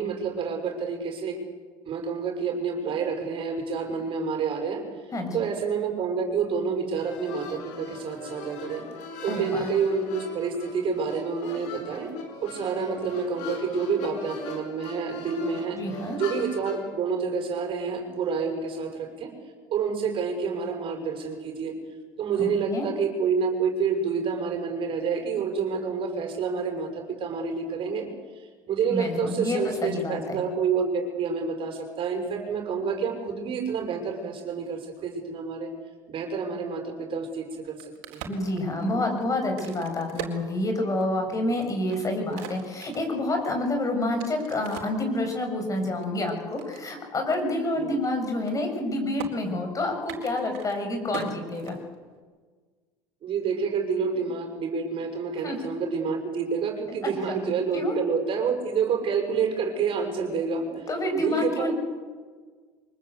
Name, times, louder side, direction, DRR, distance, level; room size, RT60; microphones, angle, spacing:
voice 1, 0.0-1.4 1.8-4.8 5.3-8.8 9.2-12.1 12.4-15.8 16.2-19.3 19.7-21.7 22.2-28.1 28.7-35.7 36.1-38.3 47.7-48.0 53.2-60.9 61.2-61.7, right 5 dB, 50° right, 3 dB, 6.2 m, -28 dB
voice 2, 5.1-5.4 9.3-9.7 15.7-16.2 22.4-22.9 28.9-30.4 38.3-51.7 55.4-55.6 57.0-57.4 57.7-57.9 60.7-61.7, left 1 dB, 30° left, 4 dB, 7.3 m, -28 dB
sound 1, 7.0-16.9, left 3 dB, 75° left, 6.2 m, -40 dB
Crack, 37.5-41.2 41.7-45.0 45.6-47.0 47.3-47.4 47.7-48.0 48.3-48.8 49.2-49.3 50.0-52.2, right 10 dB, 75° right, 4.1 m, -42 dB
25.0 x 20.0 x 8.3 m, 1.5 s
supercardioid pair, 95°, 11 cm